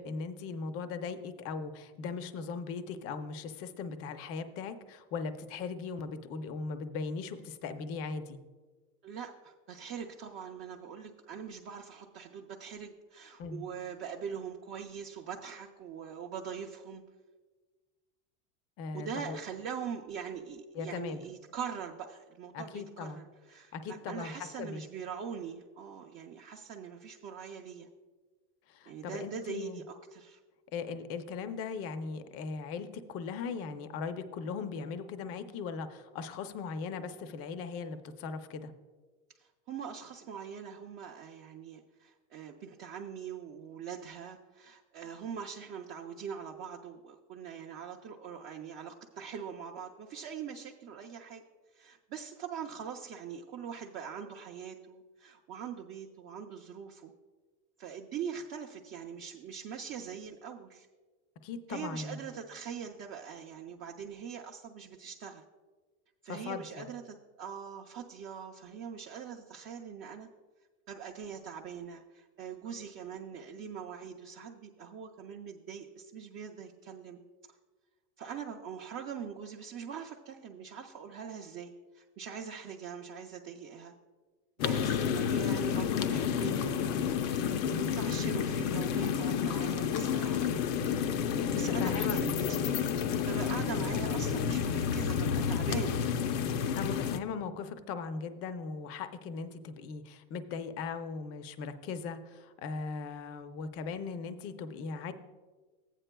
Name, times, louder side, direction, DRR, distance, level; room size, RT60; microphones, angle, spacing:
voice 1, 0.0-8.4 13.4-13.6 18.8-19.4 20.8-21.2 22.5-23.2 23.7-24.8 28.7-29.8 30.7-38.7 61.4-62.3 66.3-66.9 91.5-92.3 96.7-105.1, left 5 dB, 35° left, 10 dB, 0.5 m, -39 dB
voice 2, 9.0-17.0 18.9-27.9 28.9-30.4 39.3-51.4 51.7-57.1 57.8-60.9 61.7-65.4 66.2-70.3 70.9-77.2 78.2-83.9 84.6-87.1 87.6-90.7 91.5-92.7 93.0-96.2, right 7 dB, 30° right, 1 dB, 0.4 m, -42 dB
sound 1, 84.6-97.2, left 7 dB, 75° left, 0.7 m, -30 dB
14.5 x 9.0 x 2.2 m, 1.3 s
supercardioid pair, 145°, 42 cm